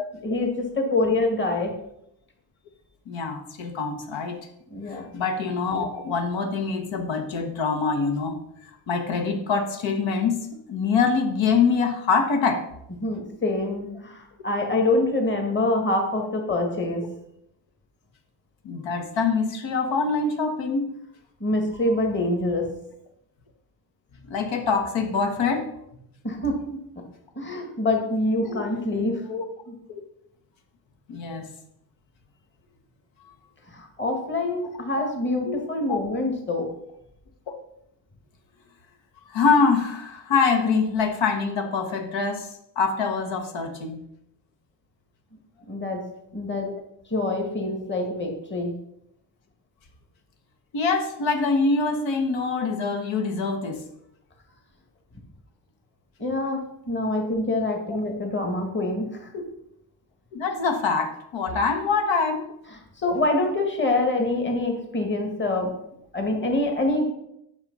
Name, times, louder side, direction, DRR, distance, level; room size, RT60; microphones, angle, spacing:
voice 1, 0.2-1.7 4.7-5.1 13.0-17.0 21.4-22.7 26.2-26.8 27.4-29.2 33.7-36.7 45.7-46.0 46.3-46.7 47.1-48.7 56.2-56.6 56.9-59.4 63.0-65.7 66.1-67.1, left 2 dB, 25° left, 3 dB, 1.8 m, -25 dB
voice 2, 3.1-4.4 4.9-8.4 8.9-12.6 16.2-16.3 18.6-20.9 24.3-25.7 28.4-28.7 29.3-29.4 29.9-30.0 31.1-31.5 35.4-36.0 39.2-44.0 46.6-46.7 50.7-53.8 57.9-58.0 60.3-62.5, left 4 dB, 80° left, 4 dB, 1.5 m, -24 dB
8.9 x 6.3 x 5.4 m, 0.76 s
wide cardioid pair, 160°, 45 cm